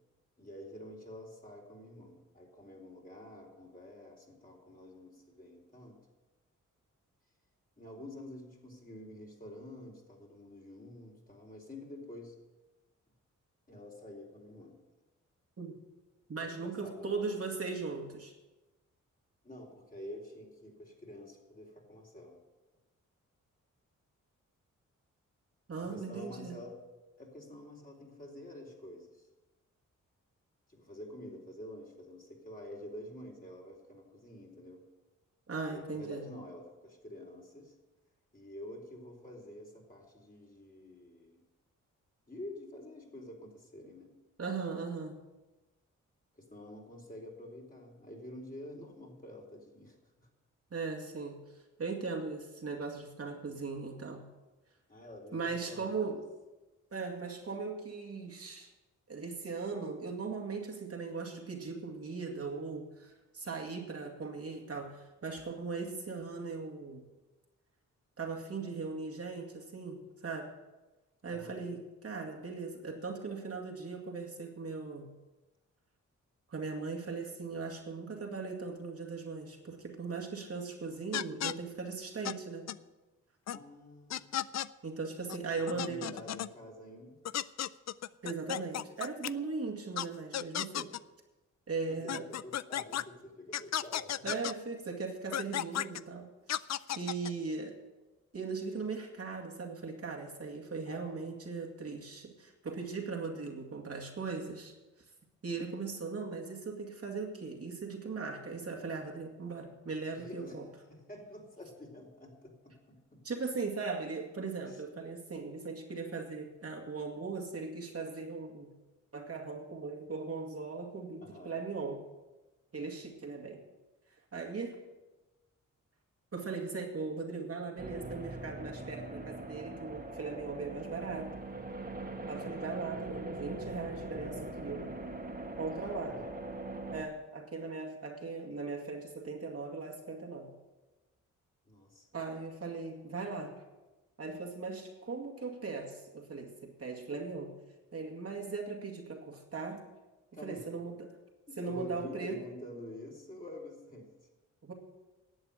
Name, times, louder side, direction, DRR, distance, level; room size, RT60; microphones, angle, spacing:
voice 1, 0.4-6.0 7.8-12.3 13.7-14.8 16.4-17.4 19.4-22.4 25.9-26.8 27.2-29.2 30.7-34.8 35.6-37.7 38.3-41.4 42.3-44.1 46.3-50.3 54.9-56.2 71.3-71.7 83.5-84.4 85.7-87.2 91.9-94.3 100.9-101.2 110.1-110.6 110.9-113.2 114.7-114.8 121.2-121.5 135.7-136.3 141.6-142.1 150.3-150.7 151.5-154.1, left 1 dB, 25° left, 0 dB, 4.0 m, -48 dB
voice 2, 16.3-18.3 25.7-26.6 35.5-36.2 44.4-45.2 50.7-51.4 51.8-54.2 55.3-56.2 56.9-58.7 59.1-67.0 68.2-70.5 71.2-75.1 76.5-82.7 84.8-86.2 88.2-90.9 91.7-92.3 94.2-96.7 96.9-97.8 98.3-104.7 105.4-110.7 113.2-118.7 119.1-122.0 122.7-123.6 124.3-124.8 126.3-131.3 132.3-134.9 135.6-136.2 136.9-140.5 142.1-143.5 144.2-147.5 147.9-149.8 150.4-151.2 151.6-152.4 154.6-154.7, right 4 dB, 45° right, 0 dB, 2.3 m, -39 dB
sound 1, 81.1-81.5 82.2-82.3 82.7-82.8 83.5-83.6 84.1-84.7 85.3-85.4 85.7-86.5 87.2-89.3 90.0-90.1 90.3-91.0 92.1-93.0 93.5-94.5 95.3-96.0 96.5-97.3, left 11 dB, 55° left, 0.5 m, -34 dB
sound 2, 127.8-137.0, right 2 dB, 25° right, 2.0 m, -42 dB
11.5 x 8.0 x 8.7 m, 1.1 s
cardioid pair, 65°, 32 cm